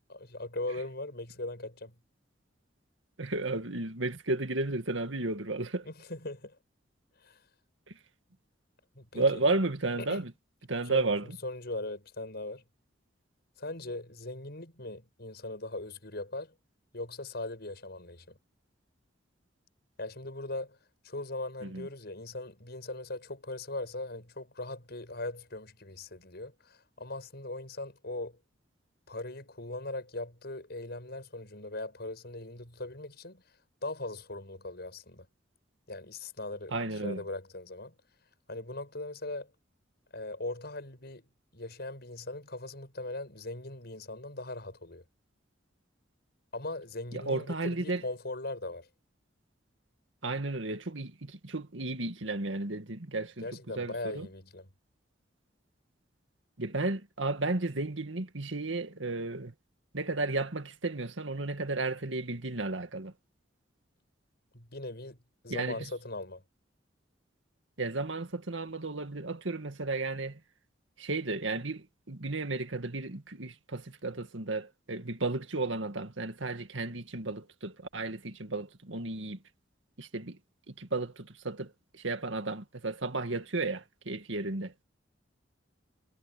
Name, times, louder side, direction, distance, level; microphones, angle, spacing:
voice 1, 0.1-2.0 5.8-6.6 7.2-7.4 9.0-9.4 10.0-10.2 10.9-12.6 13.6-16.5 16.9-18.4 20.0-20.8 21.0-28.4 29.1-33.4 33.8-35.3 35.9-37.9 38.5-39.5 40.1-45.0 46.5-48.9 53.4-54.7 64.5-66.4, left 2 dB, 60° left, 7.5 m, -40 dB
voice 2, 3.2-5.9 9.1-10.3 10.7-11.4 21.6-21.9 36.7-37.2 47.1-48.0 50.2-53.5 53.8-54.3 56.6-59.5 59.9-63.1 65.5-65.9 67.8-70.4 71.0-79.4 80.0-80.4 80.7-84.7, right 2 dB, 90° right, 2.0 m, -33 dB
head